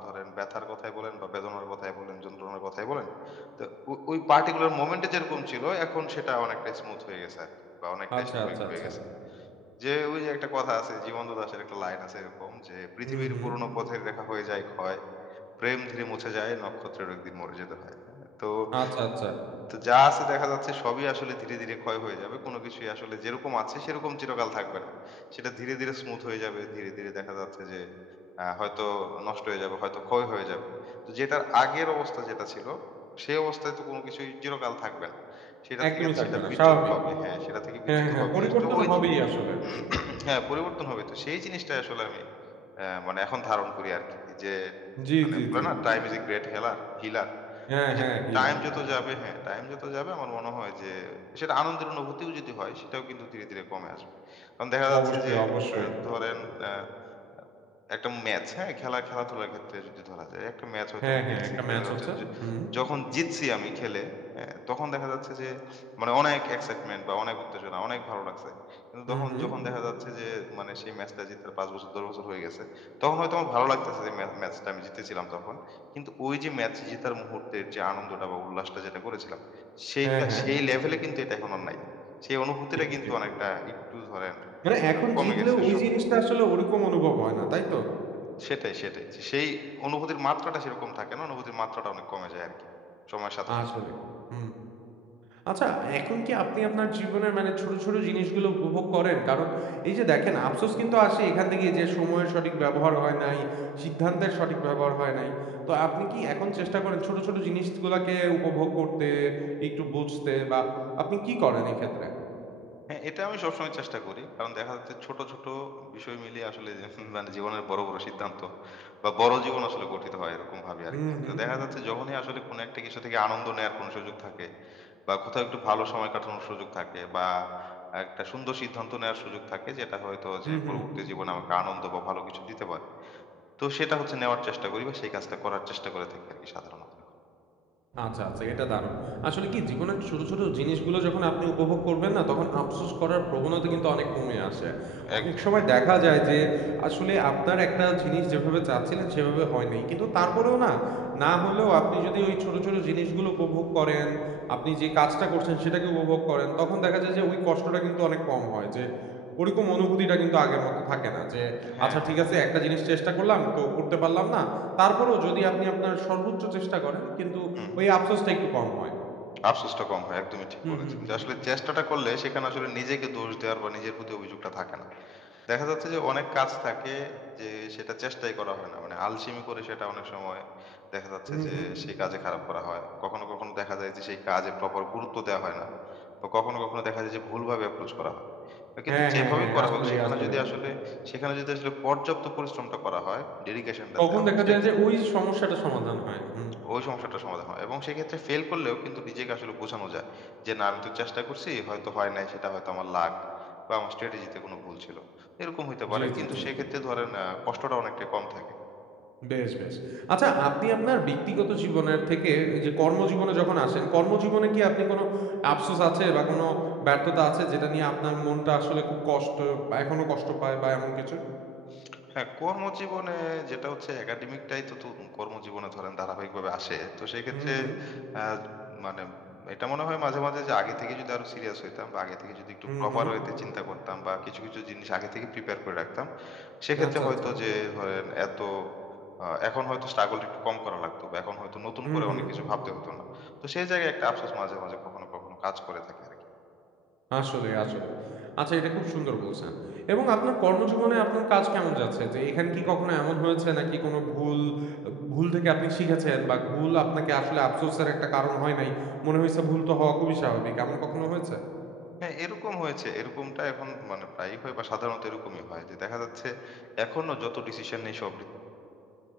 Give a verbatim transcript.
ধরেন ব্যথার কথাই বলেন বা বেদনার কথাই বলেন, যন্ত্রণার কথাই বলেন। তো ও ওই পার্টিকুলার মোমেন্ট এ যেরকম ছিল এখন সেটা অনেকটা স্মুথ হয়ে গেছে আরকি। বা অনেকটাই আচ্ছা, স্বাভাবিক আচ্ছা, হয়ে আচ্ছা। গেছে। যে ওই যে একটা কথা আছে জীবন্ত দাশের একটা লাইন আছে এরকম যে, হুম, "পৃথিবীর হুম। পুরোনো পথের রেখা হয়ে যায় ক্ষয়। প্রেম ধীরে মুছে যায়, নক্ষত্রেরও একদিন মরে যেতে হয়।" হ্যাঁ? তো আচ্ছা, আচ্ছা। তো যা আছে দেখা যাচ্ছে সবই আসলে ধীরে, ধীরে ক্ষয় হয়ে যাবে। কোন কিছুই আসলে যেরকম আছে সেরকম চিরকাল থাকবে না। সেটা ধীরে, ধীরে স্মুথ হয়ে যাবে। ধীরে, ধীরে দেখা যাচ্ছে যে আ হয়তো নষ্ট হয়ে যাবে, হয়তো ক্ষয় হয়ে যাবে। তো যেটার আগের অবস্থা যেটা ছিল, সেই অবস্থায় তো কোন কিছুই চিরকাল থাকবে না। সেটা থেকে একদমই সেটা থাকবে না। বিচ্যুত স্বাভাবিক। হবে। হ্যাঁ, সেটা থেকে হ্যাঁ, বিচ্যুত হ্যাঁ, হবে। তো পরিবর্তন ওই যে হবেই আসলে। হ্যাঁ, পরিবর্তন হবে। তো সেই জিনিসটাই আসলে আমি অ্যা মানে এখন ধারণ করি আরকি। যে জি, মানে জি, বলে জি। না time is a great হেলার Hilaire. হ্যাঁ, যে হ্যাঁ, টাইম হিলার। যত যাবে হ্যাঁ, টাইম যত যাবে আমার মনে হয় যে সেটা আনন্দের অনুভূতিও যদি হয় সেটাও কিন্তু ধীরে, ধীরে কমে আসবে। কারণ দেখা যাচ্ছে যে অবশ্যই, আ অবশ্যই। ধরেন আ আ একটা ম্যাচ, হ্যাঁ? খেলা খেলাধুলার ক্ষেত্রে যদি ধরা যায়। একটা ম্যাচ হয়তো হ্যাঁ, আমি হ্যাঁ, খেলছি। একটা দেখা ম্যাচ যাচ্ছে হচ্ছে। যে হুম। যখন জিতছি আমি খেলে, হ্যাঁ? তখন দেখা যাচ্ছে যে মানে অনেক এক্সাইটমেন্ট বা অনেক উত্তেজনা, অনেক ভালো লাগছে। কিন্তু হুম, তখন হুম। যখন দেখা যাচ্ছে যে মানে সেই ম্যাচটা জিতার পাঁচ বছর দশ বছর হয়ে গেছে। তখন হয়তো আমার ভালো লাগতেছে যে ম্যা ম্যাচটা আমি জিতেছিলাম তখন। কিন্তু ওই যে ম্যাচ জেতার মুহূর্তের যে আনন্দটা বা উল্লাসটা যেটা করেছিলাম, হ্যাঁ, সেইটা হ্যাঁ। সেই লেভেলে কিন্তু এটা এখন আর নাই। সেই অনুভূতিটা ঠিক, কিন্তু ঠিক। অনেকটা একটু ধরেন মানে আ এখন কমে জিতলেও গেছে। স ওই জিনিসটা আসলে ওরকম অনুভব হয় না, তাই তো? সেটাই, সেটাই। সেই অনুভূতির মাত্রাটা সেরকম থাকে না। অনুভূতির মাত্রাটা অনেক কমে যায় আরকি। সময়ের সাথে, সাথে। আসলেই। হুম। আচ্ছা, এখন কি আপনি আপনার জীবনের মানে ছোট, ছোট জিনিসগুলো উপভোগ করেন? কারণ এই যে দেখেন আফসোস কিন্তু আসে এখান থেকেই যে সময়ের সঠিক ব্যবহার হয় নাই, সিদ্ধান্তের সঠিক ব্যবহার হয় নাই। তো আপনি কি এখন চেষ্টা করেন ছোট, ছোট জিনিসগুলাকে উপভোগ করতে, একটু বুঝতে বা আপনি কি করেন এক্ষেত্রে? হ্যাঁ, এটা আমি সবসময় চেষ্টা করি। কারণ দেখা যাচ্ছে ছোট, ছোট বিষয় মিলিয়ে আসলে যে মানে জীবনের বড়, বড় সিদ্ধান্ত বা বড় জীবন আসলে গঠিত হয় এরকম ভাবি আরকি। হুম, তো হুম। দেখা যাচ্ছে যখনই আসলে কোন একটা কিছু থেকে আনন্দ নেয়ার কোন সুযোগ থাকে বা কোথাও একটু ভালো সময় কাটানোর সুযোগ থাকে বা একটা সুন্দর সিদ্ধান্ত নেওয়ার সুযোগ থাকে যেটা হয়তো যে হুম, হুম। পরবর্তী জীবনে আমাকে আনন্দ বা ভালো কিছু দিতে পারে। তো সেটা হচ্ছে নেওয়ার চেষ্টা করি বা সেই কাজটা করার চেষ্টা করে থাকি আরকি সাধারণত এখন। আচ্ছা, আচ্ছা এটা দারুণ। আসলে কি জীবনের ছোট, ছোট জিনিসগুলো যখন আপনি উপভোগ করবেন না তখন আফসোস করার প্রবণতা কিন্তু অনেক কমে আসে। অনেক একদম। সময় দেখা যায় যে আসলে আপনার একটা জিনিস যেভাবে চাচ্ছিলেন সেভাবে হয় নাই। কিন্তু তারপরেও না, না হলেও আপনি যদি ওই ছোট, ছোট জিনিসগুলো উপভোগ করেন, আপনি যে কাজটা করছেন সেটাকে উপভোগ করেন, তখন দেখা যায় যে ওই কষ্টটা কিন্তু অনেক কম হয়। যে ওরকম অনুভূতিটা কিন্তু আগের মতো থাকে না। যে হ্যাঁ, আচ্ছা ঠিক হ্যাঁ। আছে একটা জিনিস চেষ্টা করলাম তো করতে পারলাম না। তারপরেও যদি আপনি আপনার সর্বোচ্চ চেষ্টা করেন কিন্তু হুম। ওই আফসোসটা একটু কম হয়। আফসোসটা কম হয়। একদমই ঠিক হুম, হুম, বলেছেন। যে হুম। আসলে চেষ্টাটা করলে সেখানে আসলে নিজেকে দোষ দেওয়ার বা নিজের প্রতি অভিযোগটা থাকে না। দেখা যাচ্ছে যে অনেক কাজ থাকে যে সেটা চেষ্টাই করা হয় না। মানে আলসেমি করে সেটা অনেক সময় দেখা যাচ্ছে হুম, যে হুম। সেই কাজে খারাপ করা হয়। কখনো, কখনো দেখা যায় যে সেই কাজে প্রপার গুরুত্ব দেওয়া হয় না। বা কখনো, কখনো দেখা যায় যে ভুলভাবে অ্যাপ্রোচ করা হয়। কিন্তু হ্যাঁ, হ্যাঁ, যেভাবেই হ্যাঁ। করা হোক আসলেই, সেখানে যদি আসলেই। আসলে সেখানে যদি আসলে পর্যাপ্ত পরিশ্রমটা করা হয়, ডেডিকেশনটা তখন দেওয়া হয় দেখা যায় যে সেক্ষেত্রে ওই সমস্যাটা সমাধান হয়। হুম। ওই সমস্যাটার সমাধান হয় এবং সেক্ষেত্রে ফেল করলেও কিন্তু নিজেকে আসলে বোঝানো যায় যে, "না আমি তো চেষ্টা করছি, হয়তো হয় নাই, সেটা হয়তো আমার লাক বা আমার স্ট্র্যাটেজিতে কোনো ভুল ছিল।" এরকম হইতে জি, পারে। জি, কিন্তু জি। সেক্ষেত্রে ধরেন আ কষ্টটা অনেকটাই কম থাকে। বেশ, বেশ। আচ্ছা আপনি আপনার ব্যক্তিগত জীবনের থেকে এই যে কর্মজীবনে যখন আসেন, কর্মজীবনে কি আপনি কোন আফসোস আছে বা কোন ব্যর্থতা আছে যেটা নিয়ে আপনার মনটা আসলে খুব কষ্ট বা এখনো কষ্ট পায় বা এমন কিছু? হ্যাঁ, কর্মজীবনে যেটা হচ্ছে একাডেমিকটাই তো, তো কর্মজীবনে ধরেন ধারাবাহিকভাবে আসে। তো হুম, সেক্ষেত্রে হুম। আ মানে এটা মনে হয় মাঝে, মাঝে যে আগে থেকে যদি আরো সিরিয়াস হইতাম বা আগে থেকে যদি একটু হুম, প্রপার হুম। ওয়েতে চিন্তা করতাম বা কিছু, কিছু জিনিস আগে থেকে প্রিপেয়ার করে রাখতাম, সেক্ষেত্রে আচ্ছা, আচ্ছা। হয়তো যে ধরেন এত আ এখন হয়তো স্ট্রাগল টা একটু কম করা লাগতো বা এখন হয়তো নতুন হুম, করে হুম। অনেক কিছু ভাবতে হতো না। তো সেই জায়গায় একটা আফসোস মাঝে, মাঝে কখনো, কখনো কাজ করে থাকে আরকি। আসলে, আসলে। আচ্ছা এটা খুব সুন্দর বলছেন। এবং আপনার কর্মজীবনে আপনার কাজ কেমন যাচ্ছে? যে এখানে কি কখনো এমন হয়েছে নাকি কোন ভুল, ভুল থেকে আপনি শিখেছেন বা ভুল আপনাকে আসলে আফসোসের একটা কারণ হয় নাই। মনে হইছে ভুল তো হওয়া খুবই স্বাভাবিক। এমন কখনো হয়েছে? হ্যাঁ, এরকম হয়েছে। এরকমটা এখন মানে প্রায়ই হয় বা সাধারণত এরকমই হয় যে দেখা যাচ্ছে এখনো যত ডিসিশন নেই সব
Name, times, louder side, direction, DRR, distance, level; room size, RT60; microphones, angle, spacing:
voice 1, 0.0-7.5 7.8-9.0 9.3-9.4 9.8-15.0 15.3-19.0 19.7-27.9 28.4-30.6 31.1-32.8 33.2-38.9 39.6-42.3 42.8-44.7 45.2-48.0 48.3-56.9 57.9-79.4 79.8-81.8 82.2-83.6 83.9-84.4 85.1-85.8 88.4-92.5 93.1-93.7 112.9-132.3 132.6-133.2 133.6-136.9 145.1-145.5 161.7-162.1 167.6-167.8 169.4-185.7 186.2-188.2 188.5-188.6 188.8-194.5 196.6-203.2 203.7-205.0 205.4-208.4 221.7-221.9 222.1-228.4 228.8-229.1 229.4-238.7 239.2-245.8 262.0-268.2, left 5 dB, 40° left, 9 dB, 0.8 m, -33 dB
voice 2, 8.1-8.9 13.0-13.6 18.7-19.4 35.8-36.9 37.9-39.6 45.0-45.7 47.7-48.5 54.9-56.0 61.0-61.8 62.1-62.7 69.1-69.5 80.0-80.5 83.0-83.1 84.6-87.9 93.5-93.9 94.3-94.5 95.5-103.5 103.8-105.3 105.7-109.3 109.6-110.6 111.0-112.1 120.9-121.4 130.4-130.8 138.0-138.9 139.2-154.2 154.5-158.9 159.4-164.5 164.8-167.5 167.8-168.9 170.6-171.1 181.3-181.7 188.9-190.4 194.0-196.5 205.9-206.5 209.2-216.6 216.8-221.2 227.3-227.8 232.7-233.1 236.8-237.1 241.8-242.3 247.1-247.9 248.2-249.5 249.9-261.4, right 6 dB, 75° right, 7 dB, 1.0 m, -26 dB
sound 1, 137.9-155.6, right 3 dB, 55° right, 1.3 m, -44 dB
17.0 x 7.7 x 4.6 m, 2.9 s
cardioid pair, 110°, 0 cm